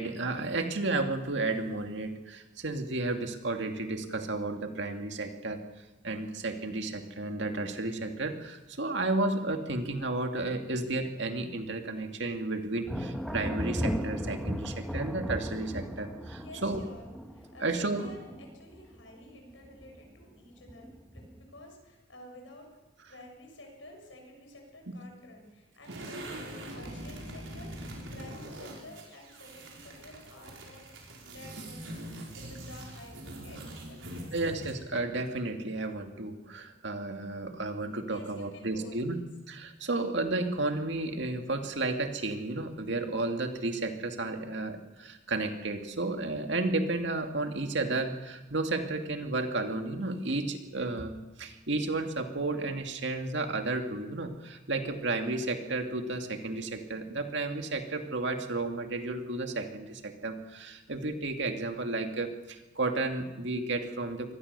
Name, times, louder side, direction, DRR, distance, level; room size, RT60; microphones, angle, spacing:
voice 1, 0.0-5.6 6.0-16.8 17.6-18.1 25.9-26.1 34.3-39.2 39.5-64.3, right 2 dB, 65° right, 5 dB, 2.2 m, -32 dB
Thunder, 12.8-19.3 19.6-20.2 20.7-21.5, equal, ahead, 1.7 m, -36 dB
voice 2, 16.4-22.7 23.1-30.9 31.3-32.0 32.4-34.5 38.1-39.3, left 1 dB, 75° left, 2 dB, 6.9 m, -51 dB
sound 1, 25.8-34.9, right 1 dB, 85° right, 5.6 m, -43 dB
24.0 x 19.5 x 6.8 m, 1.1 s
head